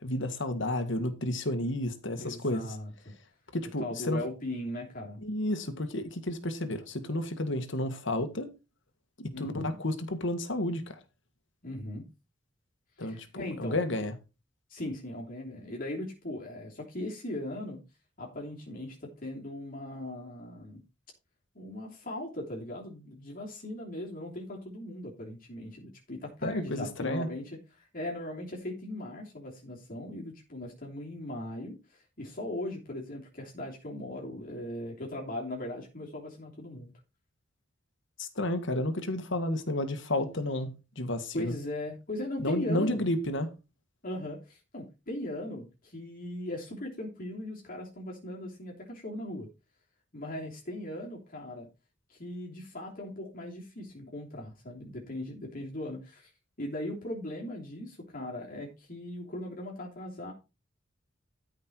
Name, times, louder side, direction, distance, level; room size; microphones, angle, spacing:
voice 1, 0.0-2.7 3.5-4.2 5.2-8.5 9.2-11.0 13.0-14.1 26.4-27.3 38.2-41.5 42.4-43.5, left 1 dB, 65° left, 1.9 m, -31 dB
voice 2, 2.1-3.1 3.8-5.2 9.3-9.8 11.6-12.0 13.0-13.8 14.7-17.8 18.2-20.8 21.5-36.9 41.3-43.1 44.0-49.5 50.1-51.7 52.1-56.3 56.6-60.3, left 1 dB, 45° left, 3.1 m, -39 dB
13.0 x 5.8 x 4.6 m
head